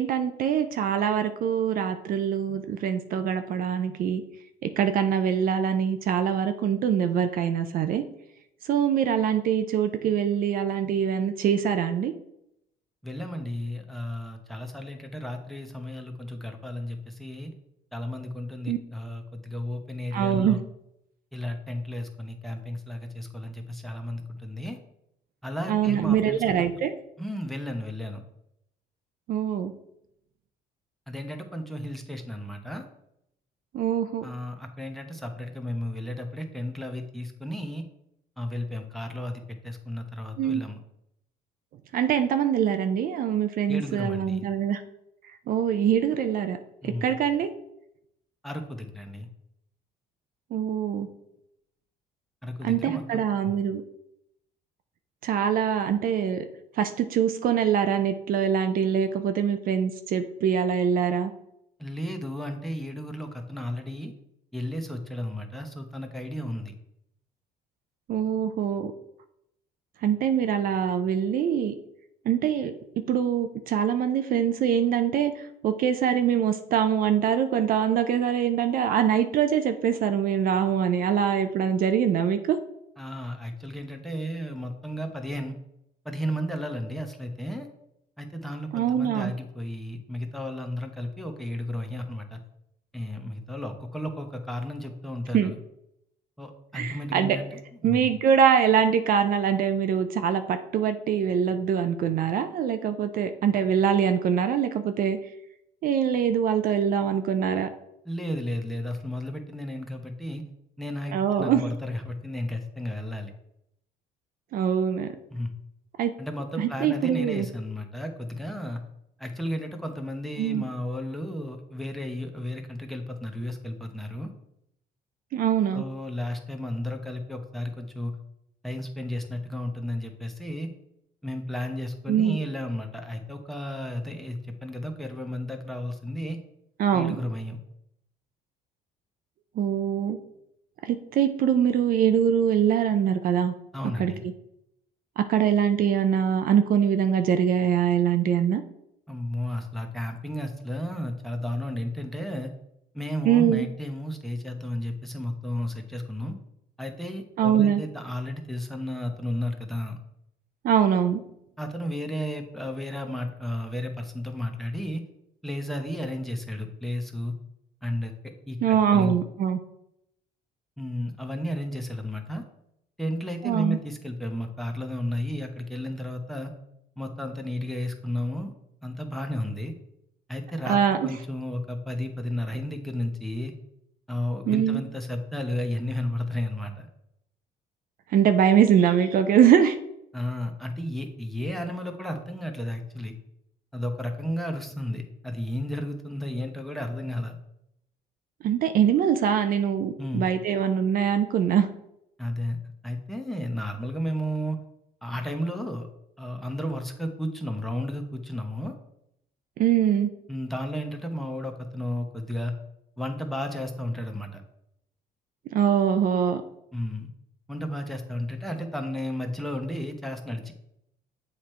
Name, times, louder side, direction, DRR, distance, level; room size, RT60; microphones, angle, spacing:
voice 1, 0.0-4.2 4.6-8.0 8.6-12.1 18.7-18.8 20.1-20.6 25.7-26.9 29.3-29.7 33.7-34.2 40.4-40.6 41.9-44.8 45.5-46.6 46.8-47.5 50.5-51.1 52.6-53.8 55.2-56.5 56.8-61.3 68.1-68.9 70.0-71.7 72.3-72.7 73.1-75.3 75.6-82.6 88.7-89.3 95.3-95.5 96.7-97.4 97.8-105.2 105.8-107.7 111.1-111.6 114.5-115.1 116.0-116.1 116.6-117.5 120.4-120.6 125.3-125.8 132.1-132.4 136.8-137.2 139.6-140.2 140.8-143.5 144.0-144.3 145.2-148.6 153.3-153.7 157.4-157.8 160.6-161.2 168.6-169.6 173.4-173.8 180.7-181.1 184.5-184.8 188.1-189.8 198.4-201.7 209.6-210.1 215.5-216.4, right 8 dB, 55° right, 9 dB, 0.5 m, -23 dB
voice 2, 13.0-17.5 17.9-20.6 21.3-24.8 25.4-26.7 27.2-28.2 31.1-32.8 34.2-37.8 38.4-40.8 43.7-44.5 46.8-47.1 48.4-49.3 52.4-53.5 61.8-64.1 64.5-66.7 83.0-85.6 86.0-87.7 88.2-92.4 92.9-95.6 96.4-98.1 108.0-110.4 110.8-113.3 115.3-115.5 116.2-118.8 119.2-124.3 125.7-128.1 128.6-130.7 131.2-136.4 136.9-137.6 143.7-144.2 149.1-152.5 152.9-156.4 156.8-160.0 161.6-165.0 165.4-167.3 167.8-169.2 170.8-172.4 173.0-176.5 177.0-178.5 178.8-179.7 180.3-183.5 184.1-186.9 190.1-193.1 193.7-197.4 200.0-200.3 202.2-202.6 202.8-204.6 205.0-205.9 206.2-208.7 210.3-212.5 213.0-214.4 216.7-217.1 217.5-220.5, left 1 dB, ahead, 4 dB, 0.9 m, -33 dB
7.2 x 3.2 x 4.3 m, 0.79 s
cardioid pair, 110°, 17 cm